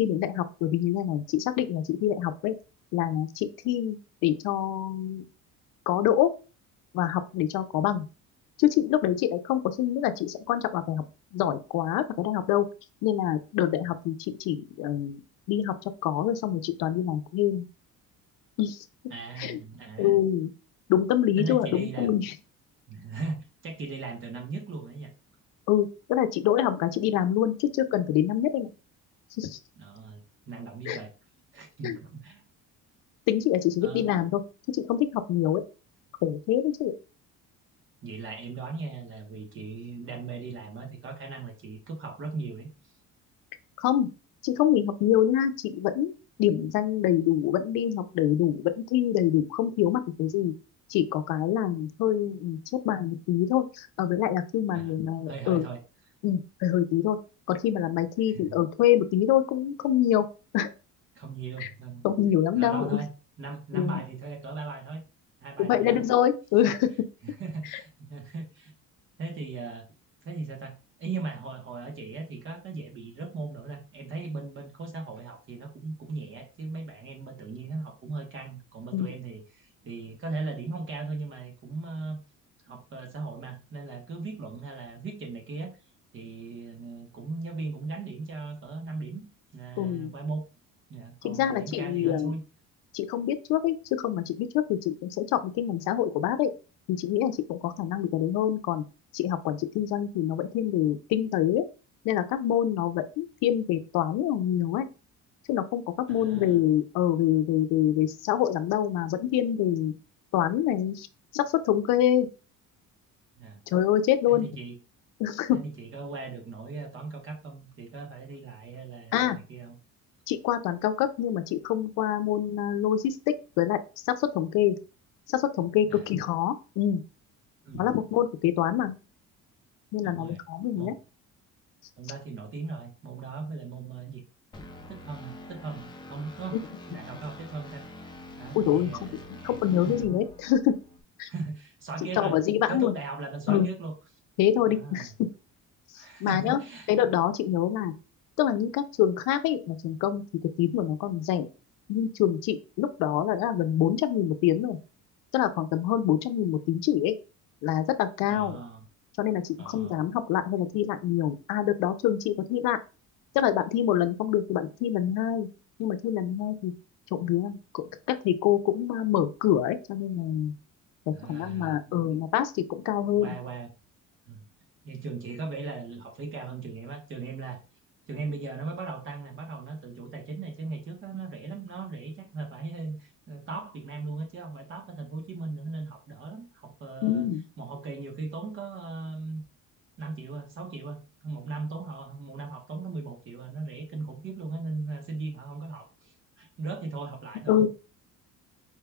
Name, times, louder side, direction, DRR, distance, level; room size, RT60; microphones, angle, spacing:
voice 1, 0.0-2.5 2.9-4.0 4.2-5.3 5.9-6.3 6.9-8.0 8.6-11.0 11.3-12.7 13.0-14.1 14.4-15.2 15.5-15.8 16.0-17.7 18.6-18.8 19.4-19.6 20.0-20.5 20.9-22.3 25.7-28.7 29.4-29.6 30.9-31.0 31.8-32.0 33.3-34.4 34.7-35.6 36.2-36.9 43.8-44.1 44.4-46.1 46.4-50.5 50.9-52.6 52.8-55.7 56.2-57.2 57.5-60.3 60.5-60.7 61.6-61.7 62.0-63.0 63.7-64.0 65.6-66.9 78.9-79.1 89.8-90.1 91.2-92.3 92.9-96.5 96.9-98.8 99.1-101.6 102.0-104.9 105.5-109.9 110.3-111.1 111.3-112.3 113.7-114.5 115.2-115.6 119.1-119.4 120.3-123.2 123.6-123.8 124.1-124.8 125.3-127.0 127.7-128.9 129.9-130.9 138.5-139.1 139.4-140.7 141.2-141.3 142.2-142.9 143.5-143.7 144.4-145.3 145.9-146.6 146.9-147.9 148.4-150.2 150.6-151.5 151.9-154.8 155.3-157.2 157.6-158.6 159.2-162.8 163.3-165.5 165.8-166.7 167.1-170.5 171.1-173.4 187.0-187.4 197.5-197.7, left 11 dB, 80° left, 10 dB, 0.5 m, -26 dB
voice 2, 19.1-20.2 21.4-22.2 22.9-25.1 29.8-31.1 31.5-32.4 33.8-34.1 38.0-42.7 54.7-54.9 55.3-55.8 58.3-58.6 61.1-62.1 62.5-63.1 63.4-65.0 65.4-66.0 66.6-66.7 67.2-68.7 69.2-69.9 70.2-82.2 82.6-85.8 86.1-89.2 89.5-90.4 90.9-92.4 106.1-106.6 113.4-113.6 114.3-114.7 115.5-119.8 125.9-126.1 127.6-127.9 130.0-130.4 130.8-130.9 132.0-134.2 134.9-136.6 136.9-137.9 138.4-139.6 139.8-140.1 141.2-142.4 142.7-143.9 144.6-145.1 145.9-146.9 158.3-158.8 159.6-160.0 171.1-172.2 173.1-173.7 174.3-174.4 174.8-177.6 178.1-189.4 190.0-197.7, right 4 dB, 40° right, 5 dB, 1.0 m, -38 dB
sound 1, 134.5-141.0, left 2 dB, 15° left, 0.5 m, -45 dB
4.5 x 2.3 x 3.4 m, 0.33 s
cardioid pair, 155°, 32 cm